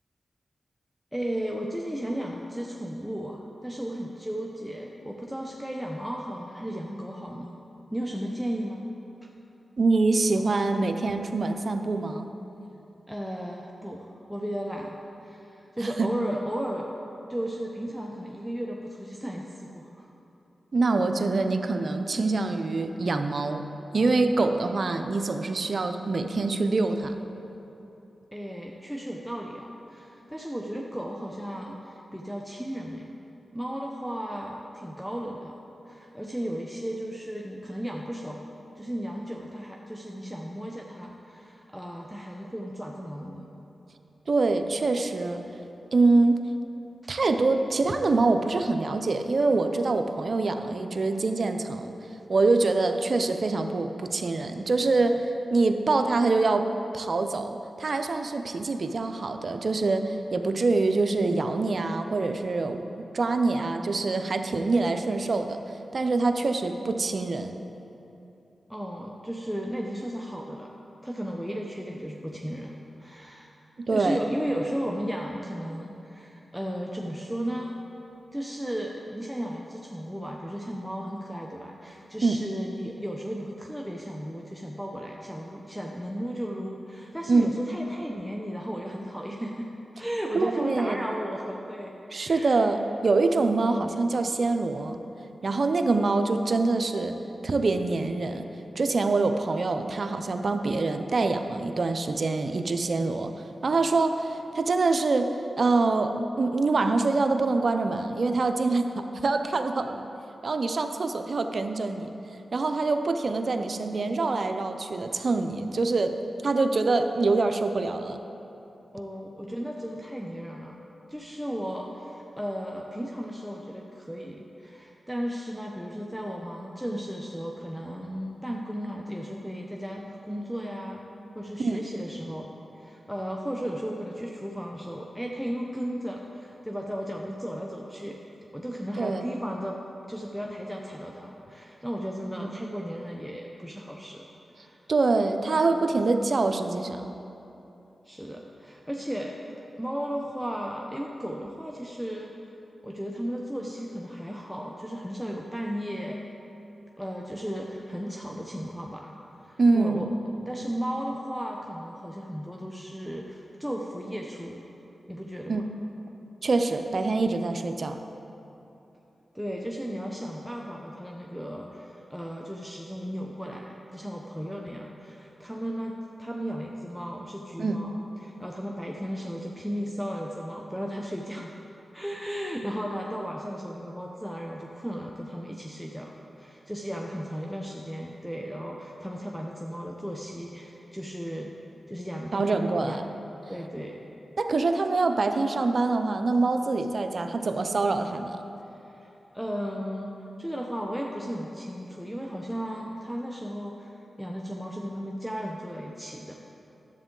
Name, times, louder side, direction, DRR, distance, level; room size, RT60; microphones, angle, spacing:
voice 1, 1.1-7.6 7.9-8.8 13.1-15.0 15.2-16.9 17.3-20.1 28.3-33.1 33.5-35.5 35.9-38.5 38.8-43.5 68.7-70.7 71.0-72.7 73.0-73.6 73.9-77.8 78.3-91.9 92.2-92.6 118.9-120.8 121.1-131.0 131.3-138.2 138.5-139.8 140.1-144.8 148.0-149.4 149.8-152.4 152.8-156.2 157.0-160.1 160.5-164.6 165.1-165.7 169.3-181.5 181.9-186.1 186.4-191.5 191.9-193.1 193.5-194.0 198.9-206.3, equal, ahead, -1 dB, 0.7 m, -35 dB
voice 2, 9.8-12.3 15.8-16.1 20.7-23.6 23.9-27.2 44.3-45.4 45.9-46.4 47.1-51.9 52.3-62.8 63.1-65.6 65.9-67.5 73.9-74.2 82.2-82.4 87.3-87.5 90.3-91.0 92.1-95.0 95.4-97.2 97.4-98.5 98.8-103.3 103.6-110.1 110.4-112.1 112.5-116.2 116.4-118.2 131.6-131.8 139.0-139.2 142.4-142.5 144.9-147.1 159.6-160.0 165.5-165.6 166.4-168.0 177.6-177.8 192.3-193.0 194.4-198.4, right 3 dB, 60° right, 7 dB, 0.5 m, -25 dB
10.5 x 7.9 x 3.8 m, 2.9 s
cardioid pair, 50°, 0 cm